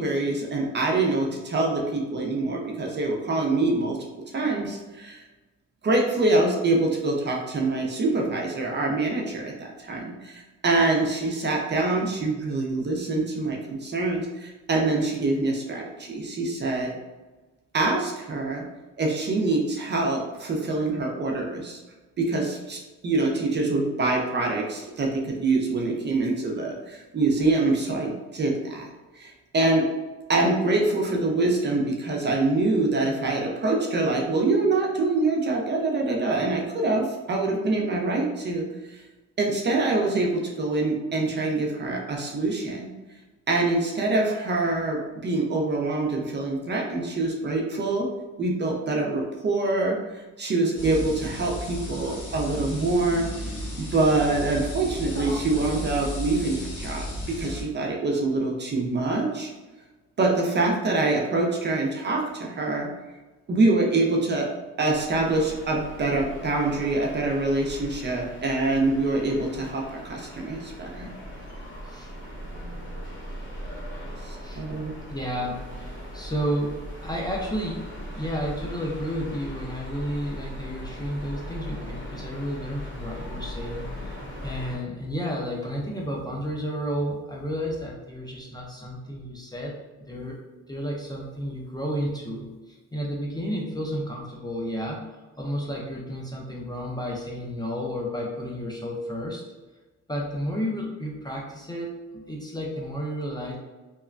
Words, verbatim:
queries, and I didn't know what to tell the people anymore because they were calling me multiple times. Gratefully, I was able to go talk to my supervisor, our manager at that time. And she sat down, she really listened to my concerns, and then she gave me a strategy. She said, ask her if she needs help fulfilling her orders, because, you know, teachers would buy products that they could use when they came into the museum, so I did that. And I'm grateful for the wisdom because I knew that if I had approached her like, well, you're not doing your job, da da da da da, and I could have, I would have been in my right to. Instead, I was able to go in and try and give her a solution. And instead of her being overwhelmed and feeling threatened, she was grateful. We built better rapport. She was able to help people a little more. But unfortunately, she wound up leaving the job because she thought it was a little too much. But the fact that I approached her and talked to her, we were able to establish a better boundary, a better relationship, and we were able to help our customers better. So, Yeah. So I actually, yeah, I totally agree with you, and I really like that you're sharing those things with me because I really learned from what you were saying. And, and yeah, like when I think about boundaries overall, I realize that they're just not something you set. They're they're like something you grow into. And at the beginning, it feels uncomfortable, yeah, almost like you're doing something wrong by saying no or by putting yourself first. But the more you re- you practice it, it's like the more you realize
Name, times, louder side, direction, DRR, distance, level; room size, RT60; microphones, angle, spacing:
voice 1, 0.0-4.0 4.3-5.2 5.8-16.9 17.7-18.6 19.0-21.8 22.2-28.8 29.1-29.9 30.3-39.0 39.4-42.9 43.5-48.1 48.4-53.3 53.8-59.5 60.2-62.9 63.5-64.5 64.8-71.1 74.2-74.9, right 2 dB, 35° right, -1 dB, 0.5 m, -25 dB
sound 1, 50.8-57.6, left 1 dB, 80° left, 1.0 m, -34 dB
sound 2, 64.9-84.8, equal, 40° left, 1.0 m, -39 dB
voice 2, 75.1-77.9 78.2-89.7 90.1-90.4 90.7-95.1 95.4-99.4 100.1-103.6, equal, 15° left, -3 dB, 0.4 m, -32 dB
2.9 x 2.2 x 2.4 m, 1.2 s
cardioid pair, 90°, 30 cm